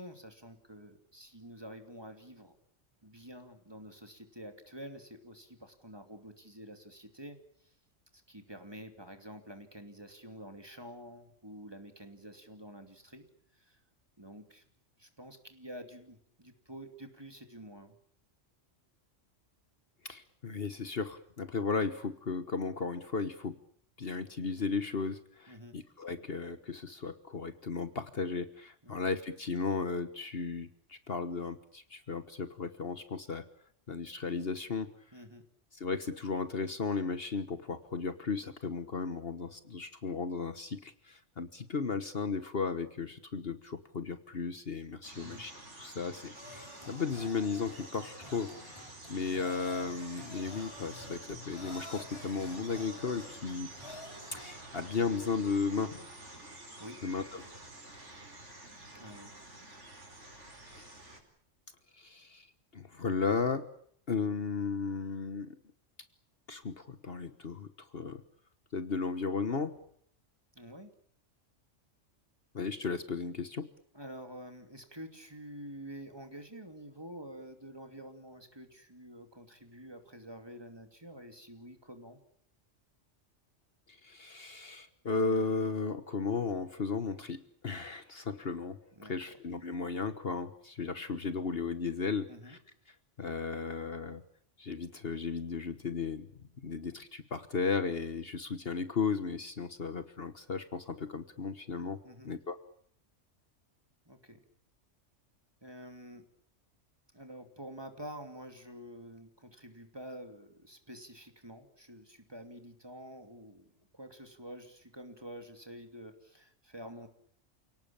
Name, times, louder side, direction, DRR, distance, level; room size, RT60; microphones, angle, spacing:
voice 1, 0.0-2.6 3.0-7.7 8.1-13.3 13.5-13.8 14.2-14.6 15.0-17.9 25.5-25.8 28.8-29.0 35.1-35.5 45.1-45.5 56.8-57.0 59.0-59.3 70.5-70.9 73.9-82.2 89.0-89.2 92.3-92.6 102.0-102.3 104.1-104.4 105.6-106.3 107.1-113.7 113.9-117.1, equal, 20° right, 6 dB, 2.8 m, -48 dB
voice 2, 20.0-23.6 24.0-33.4 33.9-34.9 35.7-45.5 45.8-53.7 54.3-56.0 57.0-57.5 60.7-60.9 62.0-62.5 62.7-63.7 64.1-65.6 66.5-67.7 67.9-68.2 68.7-69.8 72.5-73.7 83.9-88.8 89.1-92.6 93.2-94.2 94.6-96.3 96.6-102.0 102.2-102.6, left 5 dB, 50° left, 11 dB, 1.5 m, -35 dB
sound 1, 45.0-61.2, right 2 dB, 70° right, 5.1 m, -50 dB
sound 2, 46.3-54.5, left 1 dB, 20° left, 4.5 m, -49 dB
28.5 x 18.0 x 8.7 m, 0.66 s
omnidirectional pair, 1.3 m